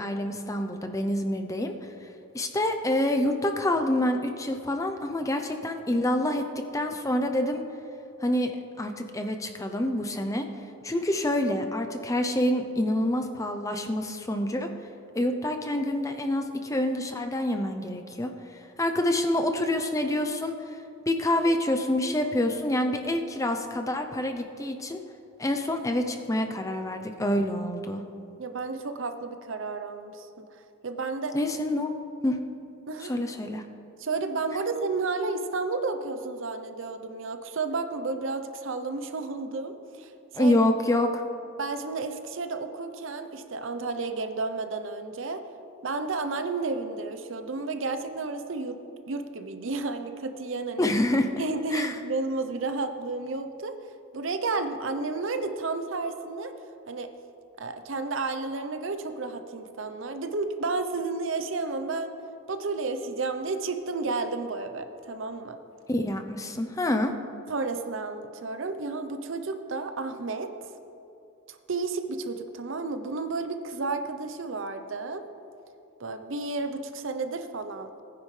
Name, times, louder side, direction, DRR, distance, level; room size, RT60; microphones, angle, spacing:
voice 1, 0.0-1.7 2.3-7.6 8.2-8.5 8.8-10.4 10.8-14.7 15.1-18.3 18.8-20.5 21.1-25.0 25.4-28.0 31.3-32.0 32.2-32.4 33.0-33.6 40.3-41.2 50.8-51.3 51.7-51.9 65.9-67.1, left 1 dB, 15° left, 5 dB, 0.6 m, -27 dB
voice 2, 28.4-30.4 30.8-31.4 32.9-33.2 34.0-40.6 41.6-45.4 45.8-50.9 51.4-53.8 54.1-56.5 56.9-57.1 57.6-62.1 62.5-65.6 67.5-70.5 71.5-75.3 76.0-78.0, right 3 dB, 70° right, 8 dB, 0.7 m, -32 dB
19.0 x 9.6 x 3.3 m, 2.8 s
head